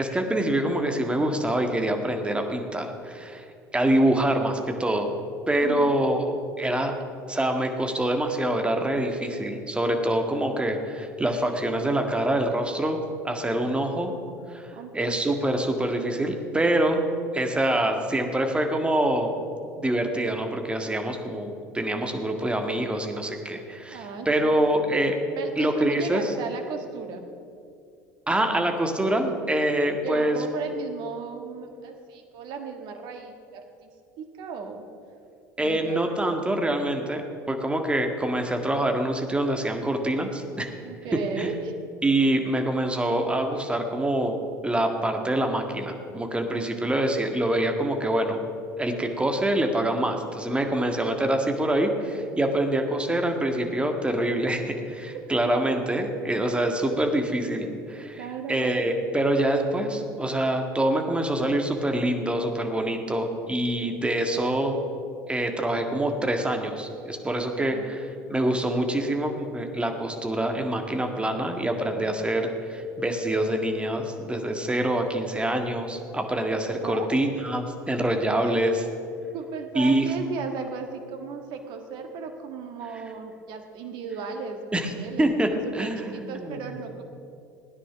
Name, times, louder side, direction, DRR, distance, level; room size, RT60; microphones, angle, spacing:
voice 1, 0.0-3.4 3.7-5.1 5.5-6.9 7.3-13.0 13.2-14.1 14.5-14.6 14.9-17.0 17.3-19.3 19.8-25.2 25.6-26.2 28.3-30.4 35.6-40.7 41.4-41.5 42.0-48.4 48.8-58.2 58.5-64.8 65.3-68.0 68.3-78.8 79.8-80.1 84.7-84.9 85.2-85.5 85.7-86.6, right 1 dB, 10° right, 4 dB, 1.7 m, -25 dB
voice 2, 5.6-6.0 14.7-15.2 23.9-25.1 25.4-27.3 30.0-33.9 34.2-34.9 35.6-36.4 40.8-41.7 58.2-58.8 67.7-67.8 76.7-77.1 78.4-78.6 79.2-87.0, right 5 dB, 55° right, 5 dB, 1.6 m, -36 dB
16.5 x 9.9 x 6.1 m, 2.5 s
figure-of-eight pair, 65°, 10 cm